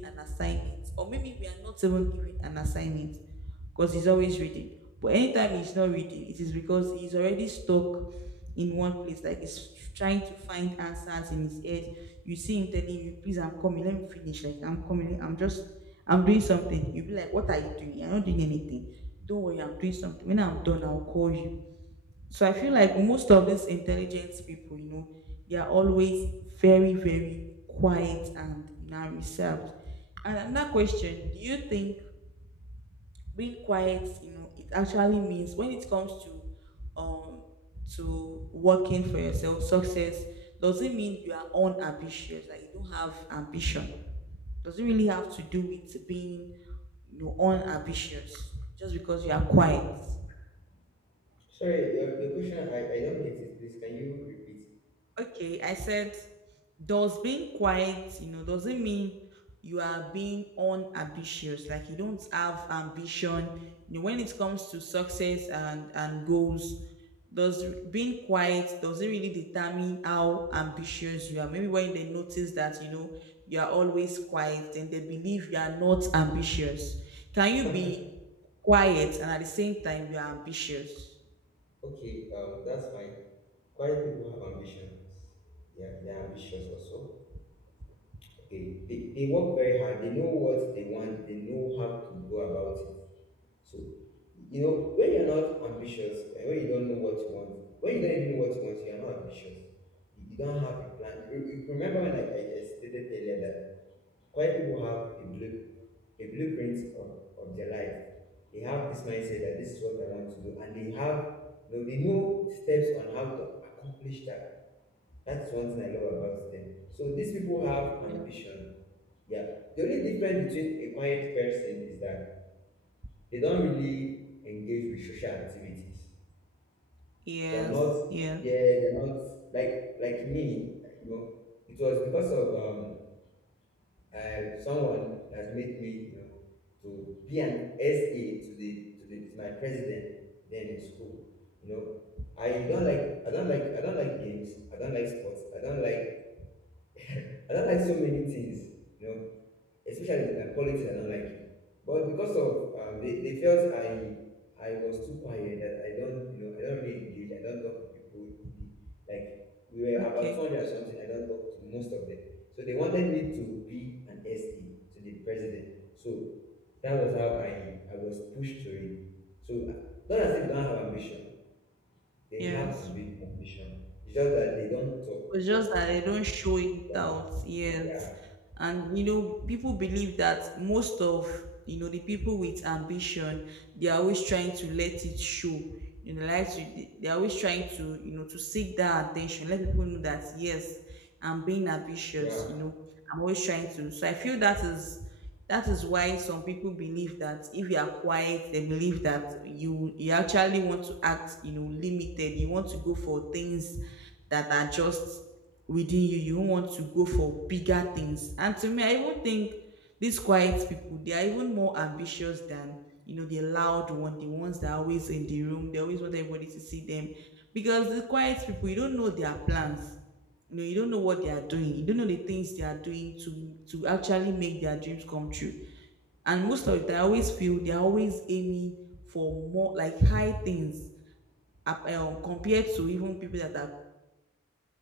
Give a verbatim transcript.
an assignment, or maybe we are not even giving an assignment because he's always reading. But anytime he's not reading, it is because he's already stuck in one place, like he's trying to find answers in his head. You see him telling you, please, I'm coming, let me finish, like I'm coming, I'm just, I'm doing something. You'll be like, what are you doing? You're not doing anything. Don't worry, I'm doing something. When I'm done, I'll call you. So I feel like most of these intelligent people, you know, they are always very, very quiet and, you know, reserved. And another question, do you think being quiet, you know, it actually means when it comes to um to working for yourself, success, does it mean you are unambitious, like you don't have ambition? Does it really have to do with being, you know, unambitious just because you are quiet? Sorry, uh, the question, I, I don't get it. Please, can you repeat? Okay, I said, does being quiet, you know, does it mean you are being unambitious, like you don't have ambition? You know, when it comes to success and and goals, does being quiet, does it really determine how ambitious you are? Maybe when they notice that, you know, you are always quiet, and they believe you are not ambitious. Can you be quiet and at the same time you are ambitious? Okay, um, that's fine. Quiet people have ambitions. Yeah, they're ambitious also. Okay, they, they work very hard. They know what they want. They know how to go about it. So, you know, when you're not ambitious and when you don't know what you want, when you don't even know what you want, you are not ambitious. You, you don't have a plan. You, you remember when I, I I stated earlier that quiet people have a blue, a blueprint of, of their life. They have this mindset that this is what I want to do, and they have, you know, they know steps on how to accomplish that. That's one thing I love about them. So these people have ambition. Yeah. The only difference between a quiet person is that they don't really engage with social activities. They're Yes, not, yeah. yeah, they're not like like me. You know, it was because of um uh, someone that made me, you know, to be an S A to the to the to my president then in school. You know, I don't like I don't like I don't like games. I don't like sports. I don't like I don't like so many things. You know, especially uh, politics. I don't like it. But because of um, they, they felt I I was too quiet, that I don't, you know, I don't really engage. I don't talk to people. Like we were about two Okay. hundred or something. I don't talk to most of them. So they wanted me to be an S D to the president. So that was how I, I was pushed to it. So uh, not as if they don't have ambition. They have Yes. big ambition. It's just that they don't talk. It's just that they don't show it Yeah. out yet. Yeah. And you know, people believe that most of, you know, the people with ambition, they are always trying to let it show. You know, like to, they're always trying to, you know, to seek that attention, let people know that yes, I'm being ambitious, you Yeah. know, I'm always trying to. So I feel that is that is why some people believe that if you are quiet, they believe that you you actually want to act, you know, limited. You want to go for things that are just within you. You don't want to go for bigger things. And to me, I even think these quiet people, they are even more ambitious than, you know, the loud one, the ones that are always in the room. They always want everybody to see them. Because the quiet people, you don't know their plans. You know, you don't know what they are doing. You don't know the things they are doing to to actually make their dreams come true. And most of it, I always feel they're always aiming for more like high things, uh, um, compared to even people that are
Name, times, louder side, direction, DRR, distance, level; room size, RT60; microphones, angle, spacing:
voice 1, 0.0-3.1 3.8-4.7 5.0-7.8 8.6-15.6 16.1-18.8 19.3-21.5 22.3-25.1 25.5-26.2 26.6-27.4 27.7-29.6 30.2-31.9 33.4-36.4 37.0-37.4 37.9-40.2 40.6-43.9 44.6-46.5 47.1-48.5 48.8-49.8 55.2-56.1 56.9-59.1 59.6-63.5 63.9-66.7 67.3-78.0 78.6-81.1 118.0-118.2 127.3-127.7 128.1-128.4 160.0-160.3 172.4-172.7 175.3-177.9 178.6-181.4 181.7-185.6 186.0-192.7 193.1-194.9 195.5-205.2 205.7-209.5 210.0-210.6 210.9-212.7 213.1-217.3 217.5-219.8 220.5-225.5 226.2-228.7 229.1-230.7 231.7-233.7, right 3 dB, 55° right, 6 dB, 1.5 m, -29 dB
voice 2, 51.5-54.6 77.6-77.9 81.8-83.1 83.8-84.9 85.7-87.0 88.5-92.8 93.7-93.9 94.3-97.6 97.8-99.6 100.2-103.6 104.3-105.6 106.2-107.1 107.4-108.0 108.5-111.3 111.7-112.3 112.7-113.5 113.8-114.4 115.3-116.6 117.0-118.7 119.3-122.3 123.3-124.1 124.4-125.9 127.5-128.0 128.4-130.7 131.0-131.3 131.7-132.9 134.1-136.3 136.8-140.1 140.5-141.2 141.6-141.9 142.4-146.1 147.0-148.6 149.0-149.3 149.9-151.4 151.8-154.2 154.6-157.9 158.1-158.7 159.1-159.3 159.7-162.2 162.6-165.6 166.0-166.2 166.8-169.0 169.5-169.8 170.1-171.2 172.3-173.8 174.1-175.2 175.5-175.9 176.9-177.1 177.8-178.1 192.2-192.5, equal, 30° left, -3 dB, 5.4 m, -32 dB
25.0 x 18.5 x 8.5 m, 1.0 s
head